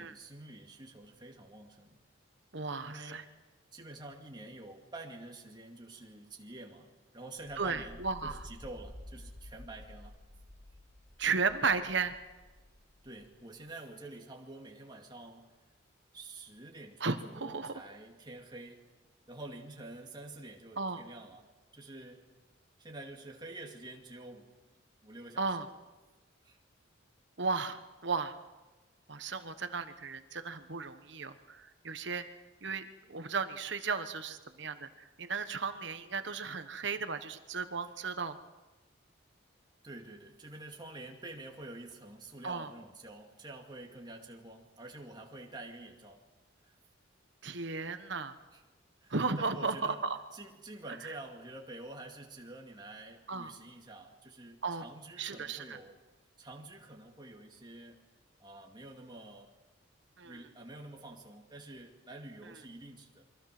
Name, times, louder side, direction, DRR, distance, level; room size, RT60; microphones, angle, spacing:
voice 1, 0.0-2.0 2.8-3.3 3.7-10.2 13.0-15.5 16.1-18.9 19.3-22.3 22.8-24.5 25.0-25.6 26.4-26.6 39.8-46.2 46.6-46.7 48.5-48.6 49.0-50.0 50.3-56.0 56.4-58.0 58.4-59.5 60.2-63.2, right 2 dB, 20° right, 1 dB, 2.3 m, -48 dB
voice 2, 2.5-3.2 7.6-8.4 11.2-12.1 17.0-17.7 20.8-21.0 25.4-25.7 27.4-28.4 29.1-32.2 32.6-38.4 42.4-42.7 47.4-48.4 49.1-50.2 51.0-51.1 53.3-53.5 54.6-54.8 55.2-55.8 60.2-60.4 62.4-62.6, right 4 dB, 60° right, 10 dB, 1.2 m, -35 dB
sound 1, 7.4-13.4, left 1 dB, 50° left, 2.1 m, -52 dB
28.0 x 23.0 x 6.1 m, 1.2 s
head